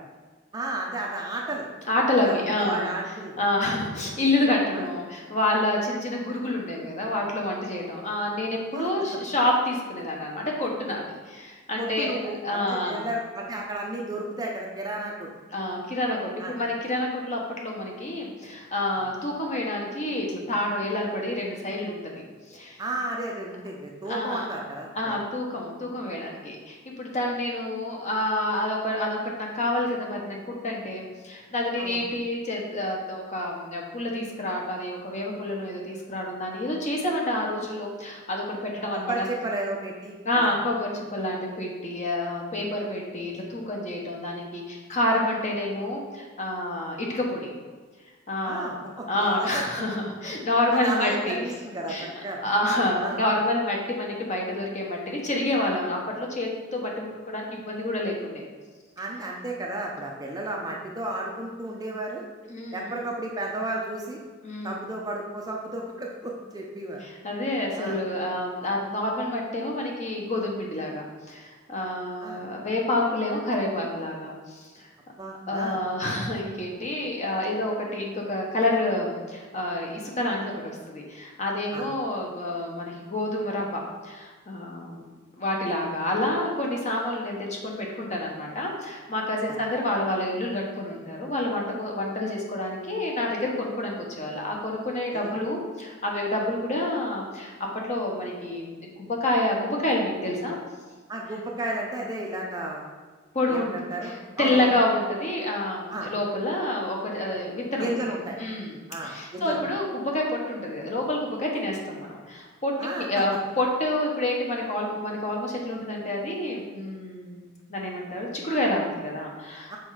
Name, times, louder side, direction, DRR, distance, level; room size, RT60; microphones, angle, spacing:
voice 1, 0.5-1.7 2.2-3.4 4.7-4.9 8.7-8.9 11.8-15.3 16.4-16.5 18.9-19.1 22.8-25.2 31.8-32.0 38.9-40.5 48.4-49.6 50.7-52.4 53.0-53.2 59.0-62.2 62.7-64.2 64.6-67.0 67.8-68.0 72.2-72.4 75.2-75.8 81.7-81.9 101.1-102.8 103.5-104.7 105.9-106.1 107.8-108.4 108.9-109.6 112.8-113.1 119.7-119.8, right 1 dB, 20° right, -1 dB, 0.6 m, -33 dB
voice 2, 1.9-2.9 3.4-12.2 12.4-13.1 15.5-22.0 22.5-22.8 24.0-24.5 24.9-39.3 40.2-47.5 48.3-51.4 51.9-52.1 52.4-58.4 62.5-63.0 64.4-64.9 67.0-74.8 75.5-97.5 97.8-100.6 103.3-103.7 104.0-107.9 108.4-117.4 117.7-119.8, left 1 dB, 35° left, -1 dB, 1.1 m, -28 dB
6.2 x 4.4 x 4.9 m, 1.4 s
head